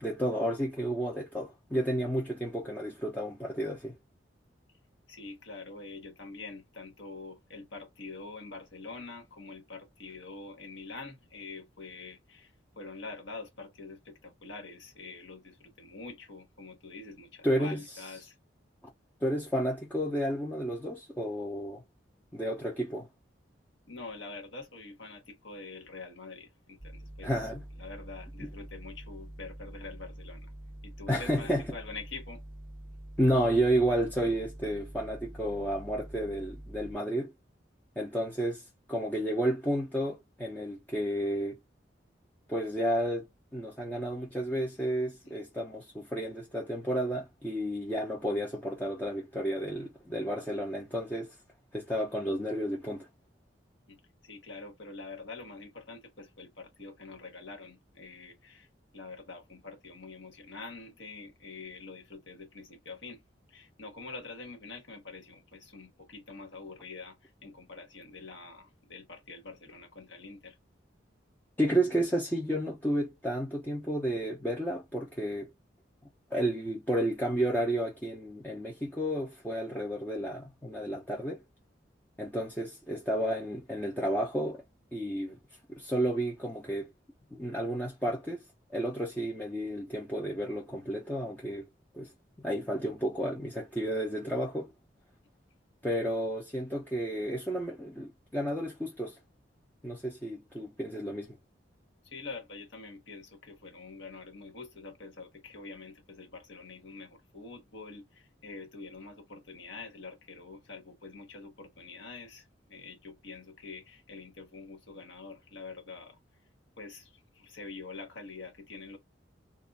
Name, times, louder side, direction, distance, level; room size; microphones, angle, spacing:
voice 1, 0.0-3.9 17.4-17.8 19.2-21.8 22.3-23.1 27.2-27.6 31.1-31.6 33.2-37.3 38.0-41.6 42.5-51.4 51.7-53.1 71.6-75.5 76.3-81.4 82.2-84.6 84.9-85.4 85.7-86.9 87.3-88.4 88.7-91.7 91.9-92.1 92.4-94.7 95.8-99.2 99.8-101.4, right 1 dB, 10° left, 0.5 m, -31 dB
voice 2, 5.1-18.3 23.9-27.5 27.8-30.5 30.8-32.4 45.2-45.4 53.9-58.7 58.9-63.2 63.5-70.6 102.0-116.2 116.8-119.0, left 3 dB, 75° left, 1.3 m, -46 dB
sound 1, 26.8-36.9, right 1 dB, 45° left, 1.5 m, -46 dB
2.4 x 2.4 x 4.0 m
head